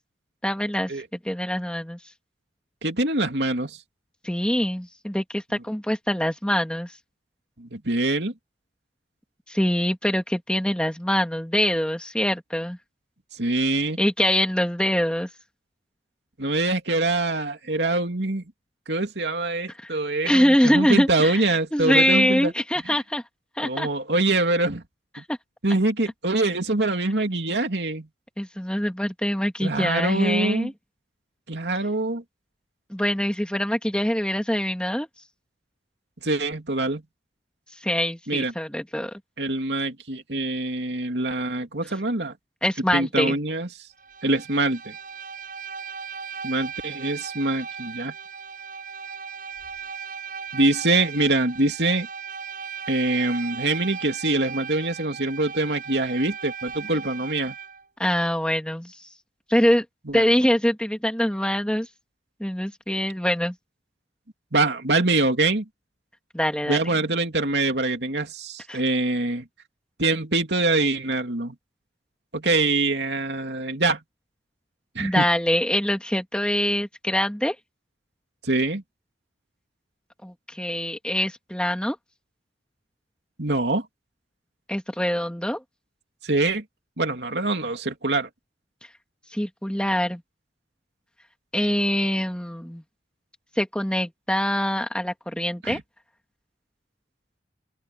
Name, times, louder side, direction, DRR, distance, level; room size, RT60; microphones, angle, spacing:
voice 1, 0.4-0.9 1.2-2.0 4.2-6.9 9.5-12.8 14.0-15.3 19.8-19.9 20.2-21.3 21.7-23.2 23.6-23.9 25.3-25.4 28.4-30.7 32.9-35.1 37.8-39.1 42.6-43.4 58.0-58.9 59.5-59.8 60.1-61.9 62.4-63.5 66.3-66.8 68.7-68.8 75.0-77.6 80.2-82.0 84.7-85.6 89.3-90.2 91.5-92.8 93.6-95.8, equal, 5° left, 2.2 m, -24 dB
voice 2, 2.8-3.8 7.6-8.3 13.3-14.0 16.4-18.4 18.9-22.5 23.6-24.8 25.2-25.3 25.6-28.1 29.6-30.7 31.5-32.2 36.2-37.0 38.3-38.5 39.4-42.3 42.9-43.7 44.2-44.9 46.4-48.1 50.5-52.1 52.9-57.5 60.1-60.2 64.5-65.6 66.7-69.5 70.0-71.5 72.3-74.0 74.9-75.3 78.4-78.8 83.4-83.9 86.2-86.6 87.0-88.3 95.6-95.8, right 2 dB, 75° right, 2.9 m, -24 dB
Bowed string instrument, 44.0-57.9, right 6 dB, 50° right, 5.8 m, -37 dB
open air
head